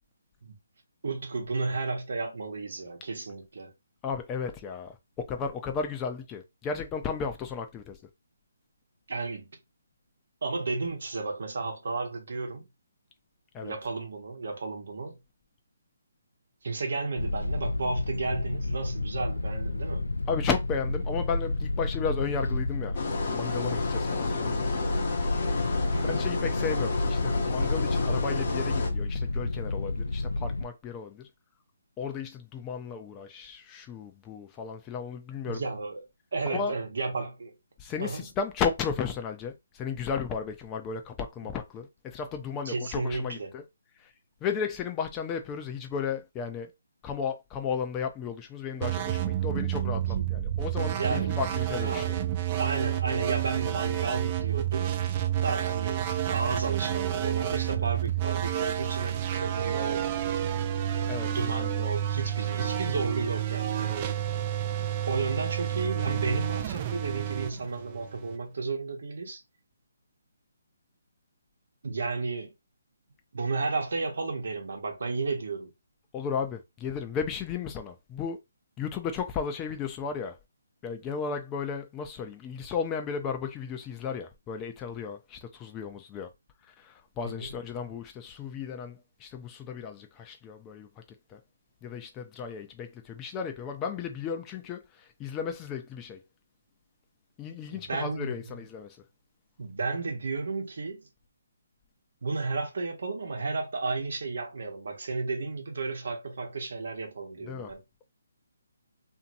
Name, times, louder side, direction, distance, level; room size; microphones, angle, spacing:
voice 1, 1.0-3.7 9.1-9.5 10.4-12.6 13.6-15.2 16.6-20.1 25.9-26.2 35.5-36.0 36.3-37.5 38.0-38.3 41.4-41.5 42.6-43.5 50.1-50.2 50.8-51.4 51.8-52.1 52.6-55.0 55.4-60.0 61.3-64.2 65.1-69.4 71.8-72.5 73.3-75.7 87.2-87.5 97.7-98.6 99.6-101.1 102.2-107.8, right 3 dB, 70° right, 1.0 m, -33 dB
voice 2, 4.0-8.0 13.5-13.7 20.3-23.0 23.3-24.9 26.1-31.3 32.0-35.7 36.5-36.7 37.8-43.6 44.0-44.1 44.4-46.7 47.0-52.0 61.1-61.3 76.1-78.4 78.8-80.4 80.8-86.3 86.7-91.0 91.3-91.4 91.8-96.2 97.4-99.0 107.4-107.7, left 6 dB, 15° left, 0.5 m, -34 dB
sound 1, 17.2-30.7, left 2 dB, 85° left, 0.3 m, -30 dB
sound 2, 22.9-28.9, left 3 dB, 45° left, 0.9 m, -32 dB
sound 3, 48.8-68.4, right 11 dB, 30° right, 0.4 m, -30 dB
2.8 x 2.7 x 2.6 m
hypercardioid pair, 155°, 0 cm